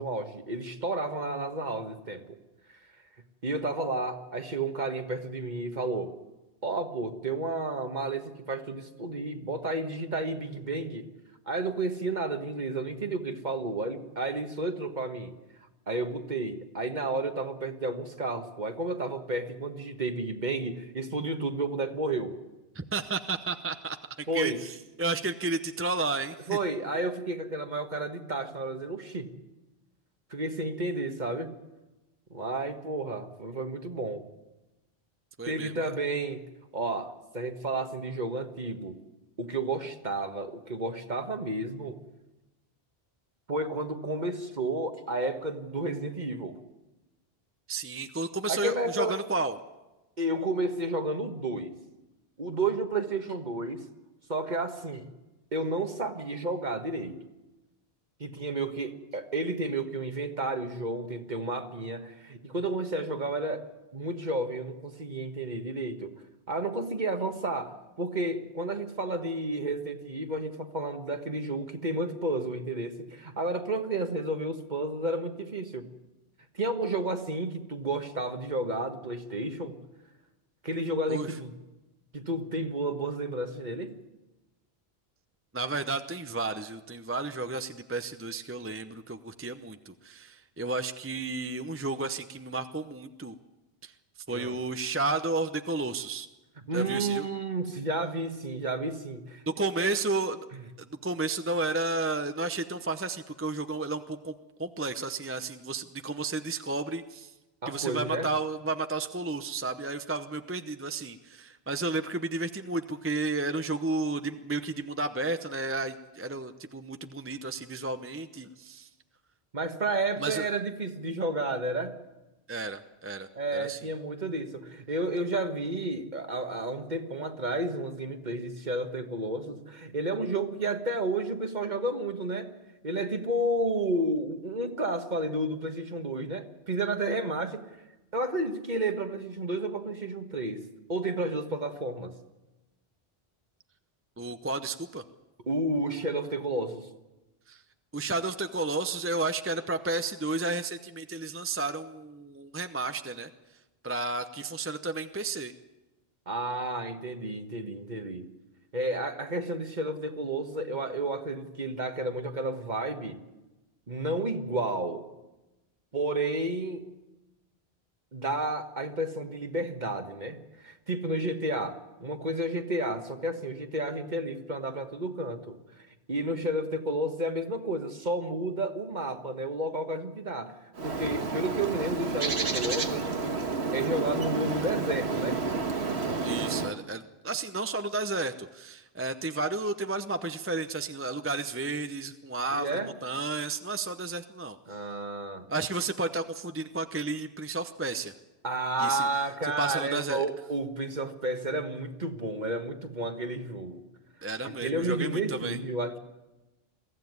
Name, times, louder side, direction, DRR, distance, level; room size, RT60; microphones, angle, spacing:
voice 1, 0.0-2.4 2.7-2.8 3.4-6.1 6.6-11.1 11.5-15.3 15.9-22.4 24.3-24.6 26.5-29.3 30.3-31.5 32.3-34.2 35.5-36.4 36.7-39.0 39.4-42.0 43.5-46.6 48.5-49.2 50.2-51.7 52.4-53.9 54.3-55.1 55.5-57.2 58.2-63.7 63.9-66.1 66.5-75.9 76.5-79.8 80.6-81.5 82.1-84.0 94.3-94.6 96.7-99.9 107.6-108.3 119.5-122.0 123.4-132.5 132.8-137.7 138.1-142.1 145.5-146.9 156.3-158.3 158.7-163.2 163.9-165.1 165.9-166.9 168.1-175.6 176.1-180.6 180.8-183.4 183.7-185.4 192.5-192.9 194.7-195.5 198.4-203.8 204.4-206.0, right 2 dB, 45° right, 7 dB, 1.6 m, -31 dB
voice 2, 22.7-26.6 35.4-35.9 47.7-49.6 81.1-81.3 85.5-93.3 93.8-93.9 94.3-96.3 96.7-97.3 99.5-100.4 100.8-104.3 104.6-107.3 107.7-118.9 120.2-120.5 122.5-123.8 144.2-145.0 147.5-147.6 147.9-153.3 153.8-155.5 186.2-194.8 195.5-198.1 198.8-199.1 199.4-200.3 204.2-205.6, right 3 dB, 15° right, 9 dB, 0.7 m, -32 dB
Bird, 180.7-186.7, right 4 dB, 85° right, 1.8 m, -30 dB
22.5 x 15.5 x 9.5 m, 1.1 s
omnidirectional pair, 1.1 m